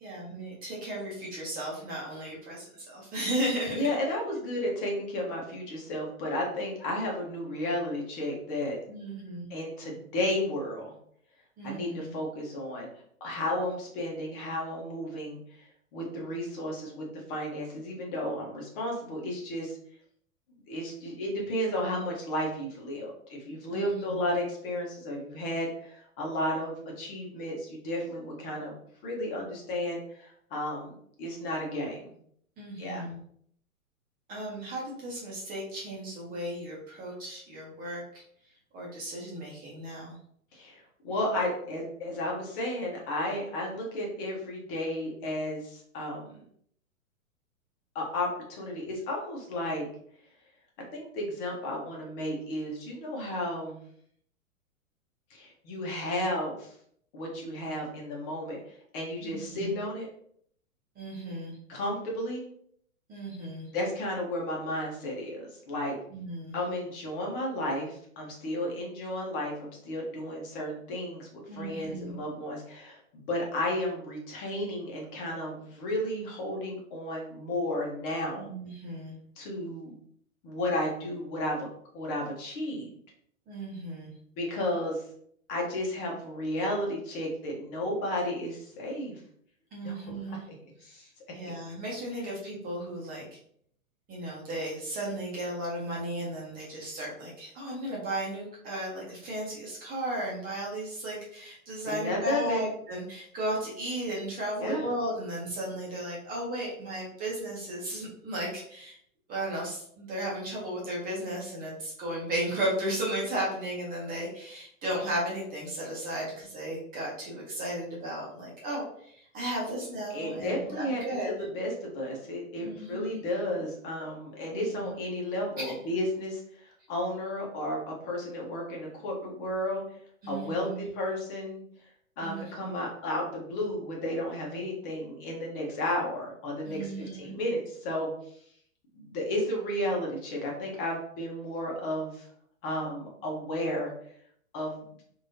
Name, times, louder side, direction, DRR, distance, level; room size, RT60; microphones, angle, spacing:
voice 1, 0.0-3.9 8.9-9.5 11.6-12.1 23.7-24.4 32.6-33.2 34.3-38.2 38.7-40.2 59.2-59.7 61.0-61.6 63.1-63.7 66.1-66.6 71.5-72.2 78.4-79.2 83.5-84.1 89.7-90.4 90.8-93.4 94.1-109.0 109.3-121.4 122.6-123.2 124.5-124.9 125.6-125.7 130.2-130.9 132.2-132.7 136.7-137.3, right 1 dB, 20° right, -4 dB, 1.0 m, -35 dB
voice 2, 3.7-8.8 9.5-10.9 11.6-12.9 13.2-19.8 20.7-28.7 29.0-32.1 32.8-33.0 40.5-46.4 47.9-49.9 50.9-53.8 55.3-56.7 57.1-60.1 61.7-62.4 63.7-66.0 66.5-78.5 79.4-79.9 80.4-81.7 81.9-82.9 84.4-85.0 85.5-89.2 89.8-90.0 90.3-90.4 90.9-91.0 101.8-102.6 104.6-104.9 120.1-130.0 130.3-131.9 132.2-138.1 138.9-142.3 142.6-143.9 144.5-144.8, left 1 dB, 40° left, -1 dB, 1.1 m, -33 dB
3.3 x 2.7 x 2.7 m, 0.65 s
hypercardioid pair, 115°, 43 cm